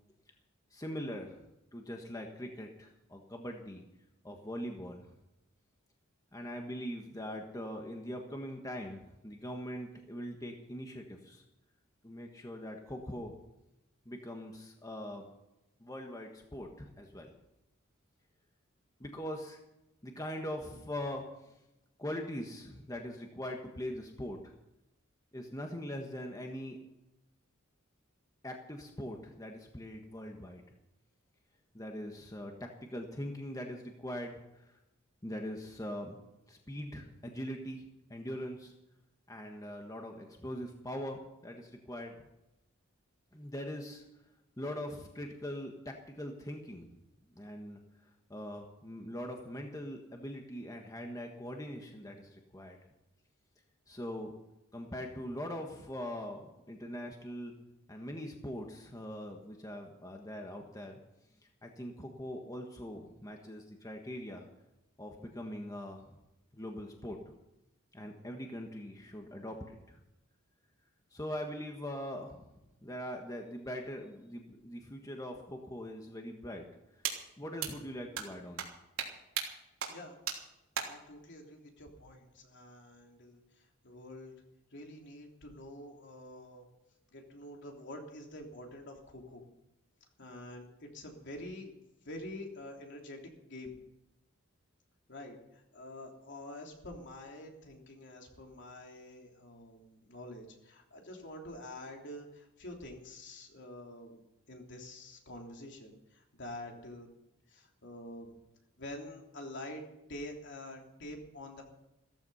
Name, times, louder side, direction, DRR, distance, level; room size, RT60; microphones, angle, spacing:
voice 1, 0.7-1.4 1.7-3.8 4.2-5.0 6.3-11.4 12.0-13.3 14.0-15.3 15.8-17.3 19.0-19.6 20.0-21.5 22.0-24.5 25.3-26.8 28.4-30.6 31.7-34.7 35.2-36.2 36.5-38.7 39.3-42.2 43.3-44.0 44.6-46.9 47.3-47.8 48.3-52.8 53.9-54.3 54.7-57.5 57.9-61.0 61.6-64.5 65.0-66.1 66.5-67.2 67.9-70.0 71.1-72.5 72.8-76.7 77.4-78.6, equal, 15° left, 2 dB, 1.5 m, -42 dB
sound 1, 77.0-77.1 77.6-77.7 78.1-78.3 78.6-78.7 79.0-79.1 79.4-79.5 79.8-79.9 80.3-80.4 80.8-80.9, right 8 dB, 85° right, 3.2 m, -34 dB
voice 2, 80.8-84.4 84.7-86.6 87.1-89.4 90.2-91.8 92.1-93.7 95.1-104.2 104.5-107.1 107.5-108.3 108.8-109.8 110.1-111.6, left 1 dB, 60° left, 1 dB, 3.3 m, -47 dB
15.5 x 14.5 x 5.7 m, 0.90 s
head